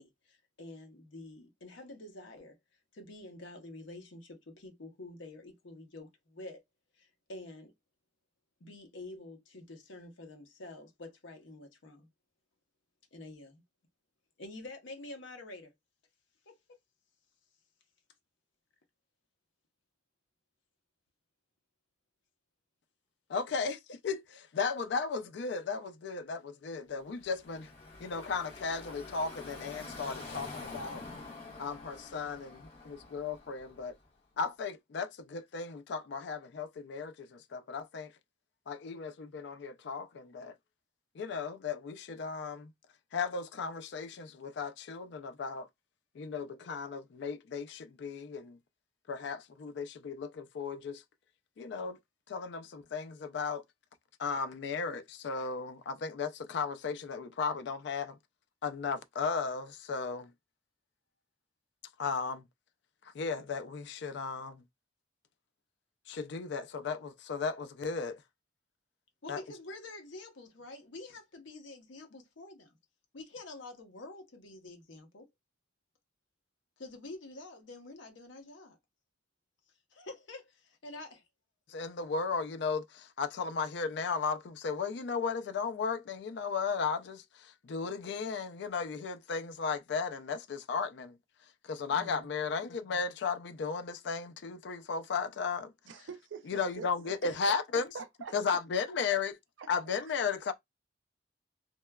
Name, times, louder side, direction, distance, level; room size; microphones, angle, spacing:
voice 1, 0.0-2.6 2.9-6.6 7.0-7.7 8.6-12.1 13.1-13.6 14.4-15.7 16.5-16.6 69.2-72.8 73.1-75.3 76.8-78.8 79.9-81.2 97.2-97.6, left 2 dB, 80° left, 0.8 m, -48 dB
voice 2, 23.3-27.7 28.0-31.0 31.6-34.0 34.4-38.1 38.7-40.5 41.2-42.7 43.1-45.7 46.2-48.6 49.1-51.0 51.6-52.0 52.3-53.6 54.2-58.2 58.6-60.3 62.0-62.4 63.1-64.6 66.1-68.2 69.3-69.4 81.7-91.1 91.6-95.7 96.5-97.9 98.3-99.4 99.7-100.5, left 5 dB, 65° left, 0.4 m, -35 dB
Car passing by / Traffic noise roadway noise, 27.1-34.0, left 3 dB, 35° left, 1.2 m, -47 dB
voice 3, 91.9-92.3 95.8-96.9 97.9-98.3 99.6-99.7, right 5 dB, 85° right, 0.4 m, -45 dB
2.9 x 2.2 x 2.2 m
head